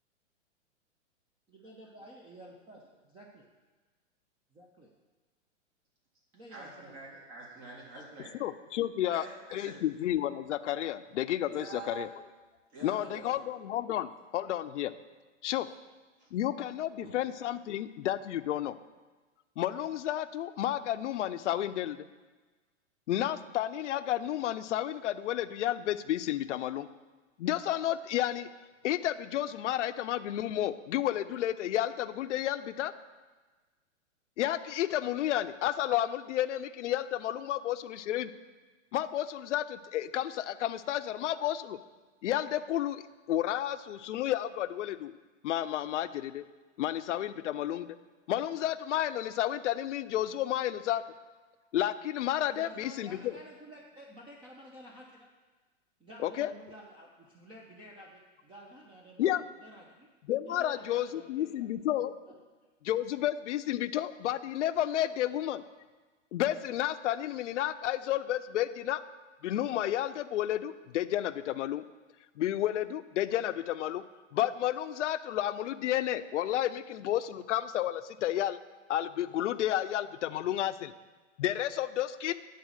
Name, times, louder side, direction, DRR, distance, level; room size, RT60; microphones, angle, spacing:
voice 1, 1.5-2.9 3.1-3.4 4.5-4.9 6.3-6.9 52.5-55.3 56.0-60.1 60.5-61.7 62.3-62.7, equal, 15° right, -2 dB, 0.7 m, -51 dB
voice 2, 6.5-8.3 9.1-9.8 11.5-12.1 12.7-13.4 16.2-16.3 17.0-17.1, right 3 dB, 40° right, -4 dB, 3.0 m, -46 dB
voice 3, 8.4-9.2 9.5-12.1 12.8-14.9 15.4-15.7 16.3-18.8 19.6-22.1 23.1-26.9 27.4-28.5 28.8-32.9 34.4-38.3 38.9-41.8 42.2-45.1 45.4-46.4 46.8-48.0 48.3-51.0 51.7-53.4 56.2-56.5 59.2-59.4 60.3-62.1 62.8-65.6 66.3-69.0 69.4-71.8 72.4-74.0 74.3-78.6 78.9-80.9 81.4-82.4, left 12 dB, 70° left, 12 dB, 0.6 m, -31 dB
9.3 x 4.1 x 6.4 m, 1.3 s
hypercardioid pair, 130°, 37 cm